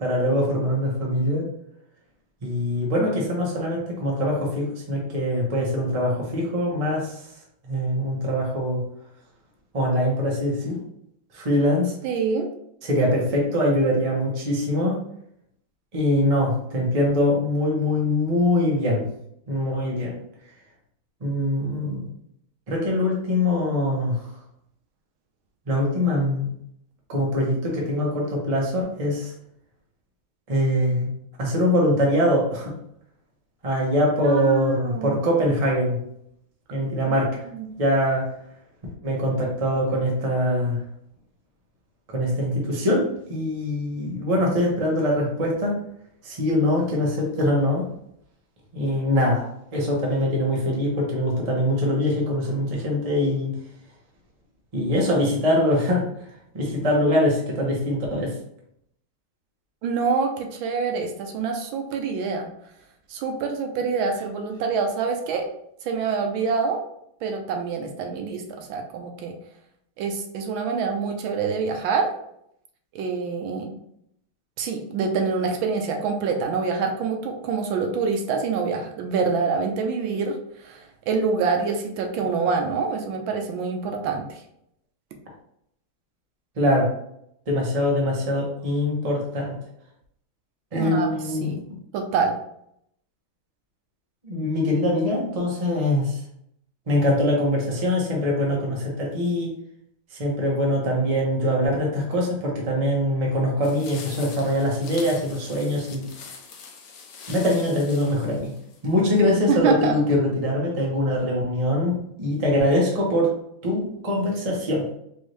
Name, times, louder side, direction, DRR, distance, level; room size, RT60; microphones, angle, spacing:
voice 1, 0.0-1.5 2.4-7.2 7.6-8.8 9.7-10.8 11.3-11.9 12.8-15.0 15.9-19.0 19.5-20.1 21.2-22.1 22.7-24.3 25.7-26.5 27.1-29.3 30.5-31.1 31.4-32.7 33.6-36.0 36.7-37.4 37.8-38.2 39.0-40.8 42.1-45.7 46.2-47.8 48.7-49.4 49.7-53.5 54.7-56.0 56.5-58.3 86.6-86.9 87.5-89.5 90.7-91.5 94.2-96.2 96.9-99.5 100.2-106.0 107.3-108.5 108.8-113.3 113.6-114.8, left 1 dB, 25° right, -3 dB, 0.8 m, -23 dB
voice 2, 12.0-12.5 34.2-35.1 37.0-37.1 37.5-37.7 59.8-62.5 63.1-65.5 65.8-66.8 67.2-69.3 70.0-72.2 72.9-73.7 74.6-80.4 80.6-84.3 90.7-91.6 91.9-92.4 109.5-110.0, right 5 dB, 75° right, 3 dB, 1.4 m, -26 dB
sound 1, 103.6-108.9, left 5 dB, 70° left, 1.2 m, -43 dB
4.7 x 2.6 x 3.2 m, 0.73 s
omnidirectional pair, 2.2 m